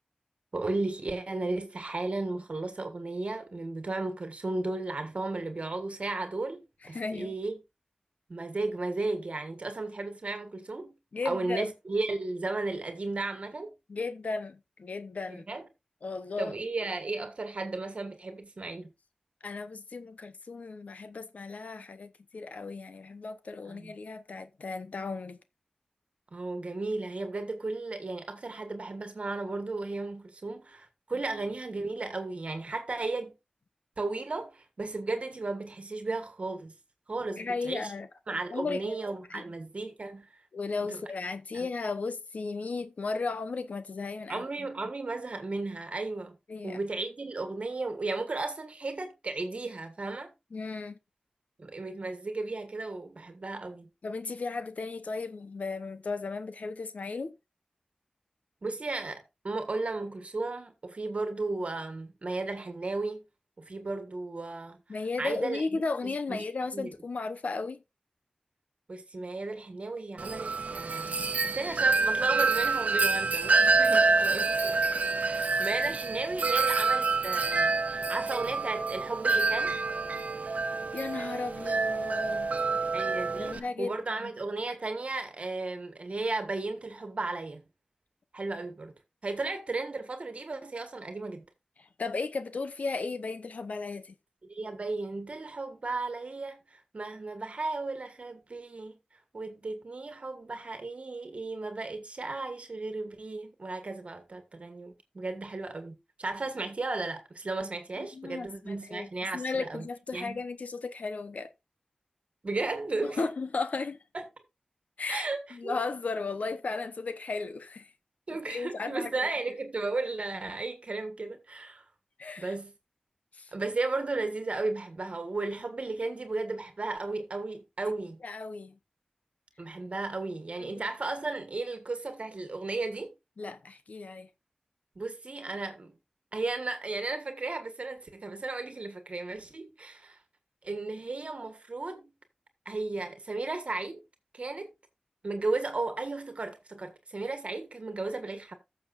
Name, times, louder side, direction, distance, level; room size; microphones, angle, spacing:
voice 1, 0.5-7.6 8.3-10.9 11.2-13.7 15.3-15.7 16.4-18.9 23.6-23.9 26.3-33.3 34.0-36.7 37.1-37.9 38.3-40.4 40.8-41.0 41.5-41.7 44.3-46.4 46.6-50.3 51.6-53.9 58.6-63.2 63.6-64.8 65.2-66.4 66.7-66.9 68.9-74.7 75.2-79.8 82.9-87.6 88.3-88.9 89.2-91.4 94.5-98.9 99.3-109.9 110.1-110.4 112.4-113.2 114.1-114.2 115.1-115.8 118.3-121.8 122.4-122.7 123.5-128.2 129.6-133.1 134.9-135.9 136.3-140.2 140.6-142.1 142.6-144.0 144.3-144.7 145.2-148.5, right 3 dB, 60° right, 1.4 m, -35 dB
voice 2, 6.9-7.3 11.1-11.7 13.9-15.5 16.0-16.5 19.4-25.4 37.4-38.1 38.5-39.0 39.3-39.4 40.5-44.4 46.5-46.8 50.5-51.0 54.0-57.3 64.9-67.8 80.9-82.5 83.4-84.3 91.8-94.1 108.0-109.1 109.3-111.5 113.0-114.0 115.0-115.2 115.5-117.9 118.5-119.1 122.2-122.5 123.3-123.5 128.2-128.8 130.6-130.7 133.4-134.3, left 4 dB, 90° left, 0.9 m, -35 dB
Wind chime, 70.2-83.6, right 4 dB, 90° right, 0.8 m, -27 dB
14.5 x 6.9 x 2.5 m
wide cardioid pair, 80°, 2 cm